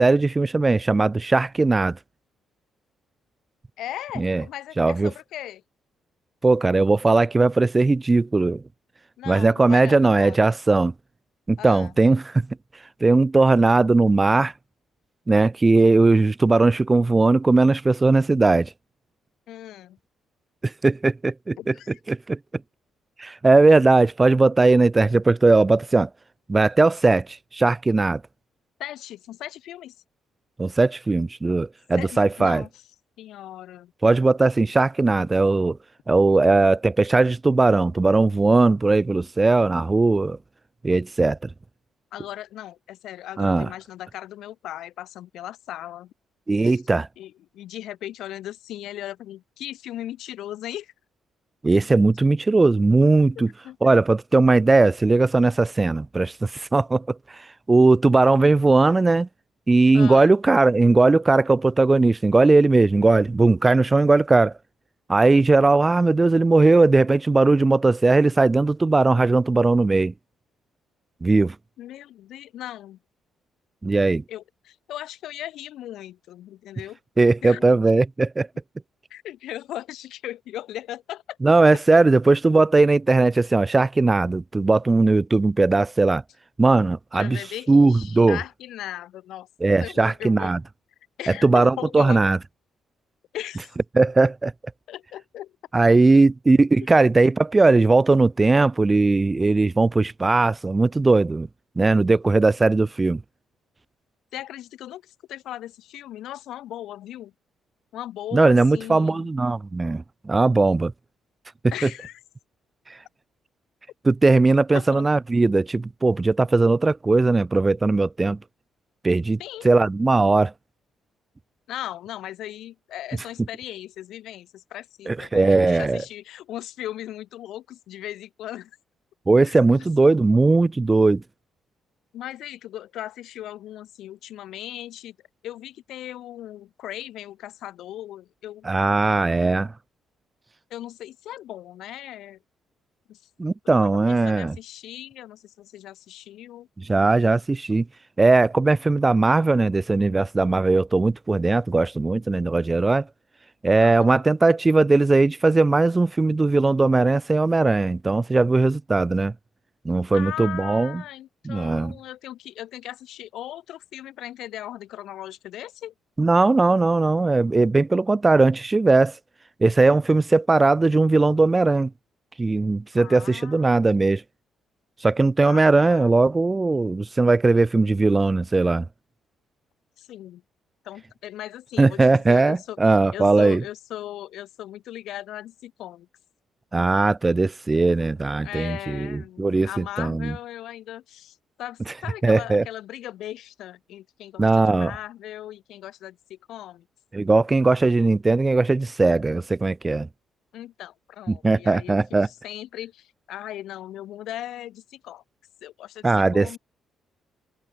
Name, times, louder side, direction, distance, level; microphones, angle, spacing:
voice 1, 0.0-2.0 4.2-4.4 4.8-5.1 6.4-8.6 9.3-10.9 11.5-12.4 13.0-14.5 15.3-18.7 20.6-21.6 22.1-22.4 23.2-26.1 26.5-28.2 30.6-32.6 34.0-35.8 36.1-40.4 40.8-41.4 43.4-43.7 46.5-47.1 51.6-53.5 53.8-57.2 57.7-59.3 59.7-64.5 65.1-70.1 71.2-71.5 73.8-74.2 77.2-78.5 81.4-86.2 86.6-87.4 87.7-88.4 89.6-90.6 91.4-92.4 94.0-94.5 95.7-101.5 101.8-103.2 108.3-110.9 111.8-111.9 114.0-118.4 119.0-119.4 119.6-120.5 125.1-126.0 129.3-131.2 138.7-139.7 143.4-144.5 146.8-147.8 148.2-153.1 153.6-159.3 159.8-161.0 161.4-161.9 166.2-169.1 169.6-171.9 172.4-174.2 175.0-178.8 181.8-183.6 186.7-190.3 192.2-192.6 194.4-194.9 197.1-200.1 201.3-202.3 206.0-206.6, right 3 dB, 25° right, 2.2 m, -19 dB
voice 2, 3.8-5.6 9.2-10.5 11.6-11.9 19.5-20.0 21.6-22.0 28.8-30.0 31.9-32.8 33.2-33.9 42.1-46.1 46.6-46.8 47.2-50.9 53.4-53.8 59.9-60.3 71.8-73.0 74.3-77.8 79.1-81.4 87.1-89.5 89.8-90.6 91.2-92.4 93.3-93.7 94.9-95.5 104.3-107.3 107.9-109.3 111.7-112.2 114.7-115.1 119.4-119.7 121.7-128.7 129.5-129.9 132.1-135.2 135.4-138.7 140.7-142.4 143.1-143.2 143.6-146.7 153.8-154.2 160.1-165.9 173.0-174.0 175.4-176.1 180.0-180.4 180.8-186.1 188.4-196.9 200.5-205.2 205.6-206.6, left 13 dB, 80° left, 7.6 m, -38 dB
cardioid pair, 90°, 0 cm